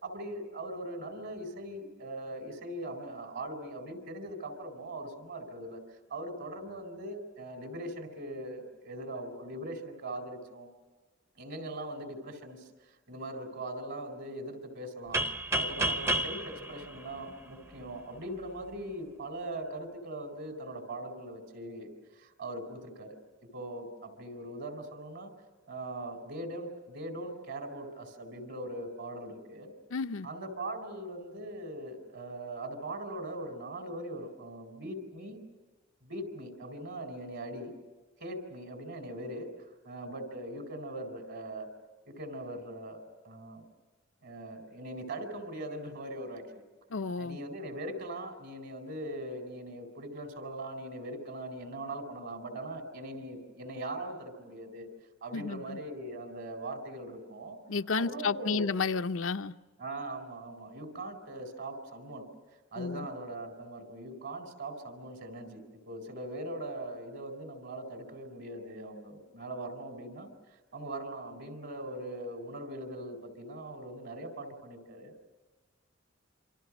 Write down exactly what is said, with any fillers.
அப்படி அவர் ஒரு நல்ல இசை அ இசை அம ஆளுமை அப்படின்னு தெரிஞ்சதுக்கு அப்புறமும் அவர் சும்மா இருக்கிறதில்ல. அவரு தொடர்ந்து வந்து அ லிபரேஷனுக்கு எதிராவும், லிபரேஷனுக்கு ஆதரிச்சும், எங்கெங்கெல்லாம் வந்து டிப்ரஷன்ஸ் இந்த மாரி இருக்கோ, அதெல்லாம் வந்து எதிர்த்து பேசலாம். அதுக்கப்புறம் வந்து செல்ஃப் எக்ஸ்பிரஷன் தான் முக்கியம். அப்படின்ற மாதிரி பல கருத்துக்கள வந்து தன்னோட பாடல்கள்ல வச்சு அவரு குடுத்திருக்காரு. இப்போ அப்படி ஒரு உதாரணம் சொல்லணும்னா, அ "they don't they don't care about us" அப்படின்ற ஒரு பாடல் இருக்கு. ம்ஹ்ம். அந்த பாடல் வந்து அ அந்த பாடலோட ஒரு நாலு வரி வரும். அ "பீட் மீ பீட் மீ அப்படின்னா நீ என்னைய அடி. ஹேட் மீ அப்படின்னா என்னைய வெறு. அ but you can never a you can never அ அ என்னைய நீ தடுக்க முடியாதுன்ற" மாரி வரும் ஆக்சுவலி. ஓ! நீ வந்து என்னைய வெறுக்கலாம். நீ என்னைய வந்து நீ என்னைய புடிக்கலன்னு சொல்லலாம். நீ என்னைய வெறுக்கலாம். நீ என்ன வேணாலும் பண்ணலாம். பட் ஆனா என்னைய நீ என்னை யாராலும் தடுக்க முடியாது. அப்படின்ற ம்ஹ்ஹ்ம். மாரி அந்த வார்த்தைகள் இருக்கும். "யூ கான்ட் அது வந்து ஸ்டாப் மீ" ன்ற மாரி வருங்களா? ஆ ஆமா, ஆமா. You can't stop someone. ஓ! அதுதான் அதோட அர்த்தமா இருக்கும். You can't stop சம்ஒன்ஸ் energy. இப்போ சில பேரோட இத வந்து நம்மளால தடுக்கவே முடியாது. அவங்க மேல வரணும் அப்டின்னா, அவங்க வரலாம். அப்டின்ற ஒரு உணர்வு எழுதல் பத்திலாம் அவரு வந்து நெறைய பாட்டு பண்ணியிருக்காரு.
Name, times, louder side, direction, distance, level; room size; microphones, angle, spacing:
voice 1, 0.0-5.8 6.1-10.7 11.4-12.7 13.1-15.3 15.5-21.9 22.2-23.2 23.5-25.3 25.7-29.7 30.2-35.4 36.0-37.7 38.2-39.5 39.8-41.7 42.1-43.6 44.2-46.6 47.2-54.9 55.2-57.6 58.0-58.7 59.8-62.2 62.7-70.3 70.7-75.1, right 1 dB, 65° right, 4.3 m, -40 dB
sound 1, 15.1-17.9, right 1 dB, 15° right, 0.7 m, -32 dB
voice 2, 29.9-30.3 46.9-47.4 55.3-55.8 57.7-59.5 62.8-63.1, left 4 dB, 80° left, 0.7 m, -32 dB
28.0 x 26.0 x 6.2 m
head